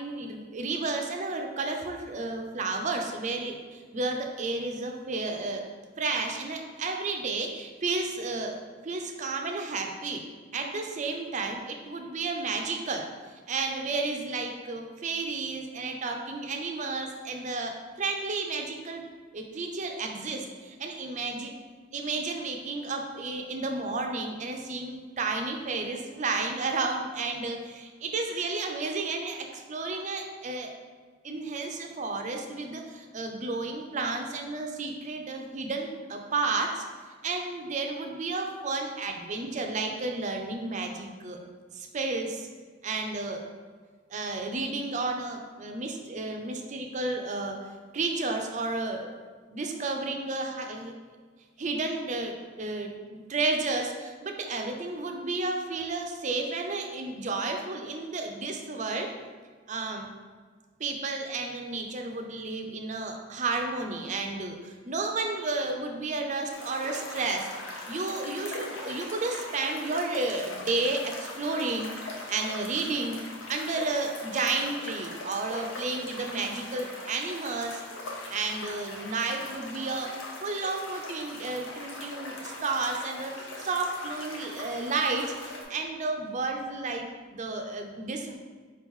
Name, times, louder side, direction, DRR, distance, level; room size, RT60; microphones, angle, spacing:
voice 1, 0.0-5.6 6.0-10.2 10.5-13.1 13.5-19.0 19.3-21.5 21.9-30.7 31.2-36.8 37.2-41.4 41.7-42.5 42.8-43.4 44.1-47.6 47.9-49.1 49.5-50.9 51.6-59.1 59.7-60.1 60.8-67.5 67.9-71.9 72.3-73.2 73.5-77.8 78.3-80.1 80.4-88.3, right 3 dB, 40° right, 3 dB, 0.5 m, -32 dB
sound 1, 66.5-85.6, left 1 dB, 75° left, 0.8 m, -40 dB
4.8 x 3.1 x 3.6 m, 1.5 s
head